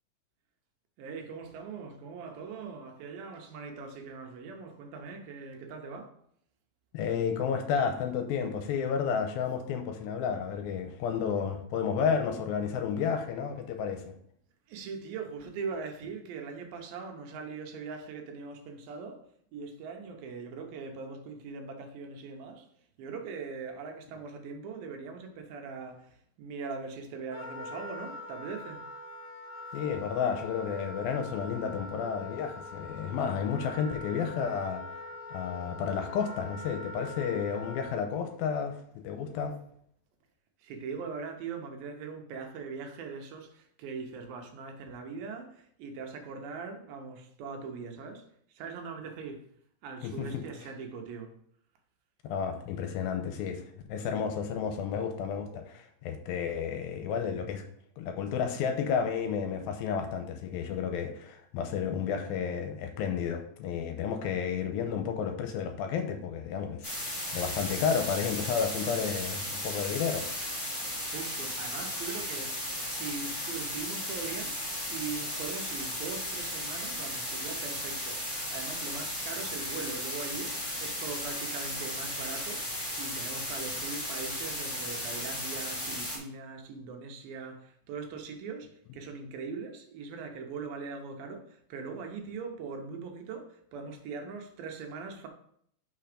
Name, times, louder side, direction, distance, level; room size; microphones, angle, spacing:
voice 1, 1.0-6.1 14.7-19.2 19.5-22.7 23.0-28.8 40.6-49.5 49.8-51.3 70.8-72.6 72.9-95.3, right 5 dB, 80° right, 2.6 m, -41 dB
voice 2, 6.9-14.1 29.7-34.8 35.3-39.5 50.0-50.4 52.2-57.6 58.0-66.9 67.3-70.3, left 7 dB, 85° left, 2.5 m, -31 dB
Wind instrument woodwind instrument, 27.3-38.0, left 2 dB, 30° left, 1.4 m, -43 dB
sound 1, 66.8-86.2, equal, 15° left, 0.8 m, -35 dB
5.7 x 4.6 x 5.0 m
omnidirectional pair, 4.3 m